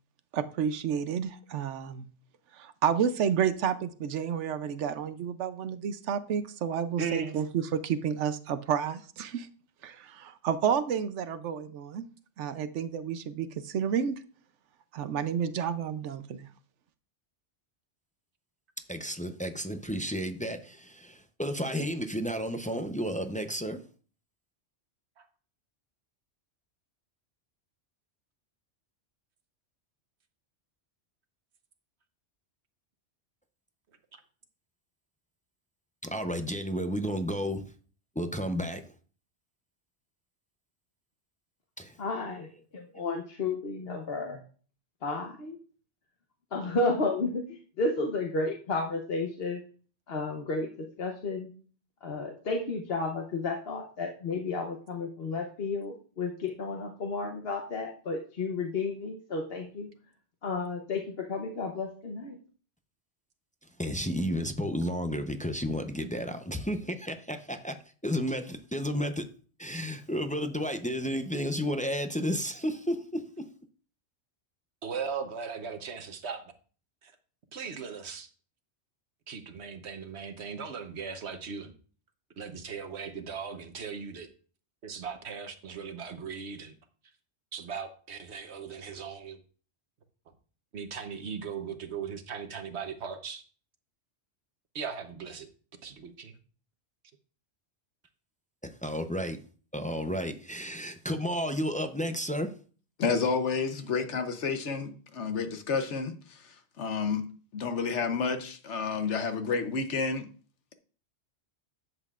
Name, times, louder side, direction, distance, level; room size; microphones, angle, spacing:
voice 1, 0.3-2.1 2.5-9.5 9.8-12.0 12.4-14.2 14.9-16.5, right 8 dB, 85° right, 1.0 m, -30 dB
voice 2, 7.0-7.3 25.2-25.3 34.1-34.2 74.8-76.4 77.0-77.1 77.5-78.3 79.3-81.7 82.4-84.3 84.8-86.7 87.5-89.4 90.7-93.4 94.7-95.5 95.8-96.3, right 6 dB, 70° right, 1.2 m, -38 dB
voice 3, 18.9-23.8 36.0-37.6 38.2-38.8 41.8-42.0 63.8-67.8 68.0-69.3 69.6-73.5 98.6-99.4 99.7-102.5, equal, 10° left, 0.4 m, -32 dB
voice 4, 42.0-44.4 45.0-45.6 46.5-49.6 50.1-51.5 52.0-59.9 60.4-62.4, left 3 dB, 60° left, 1.2 m, -32 dB
voice 5, 103.0-110.3, left 5 dB, 80° left, 1.2 m, -30 dB
11.0 x 7.7 x 2.4 m
omnidirectional pair, 1.2 m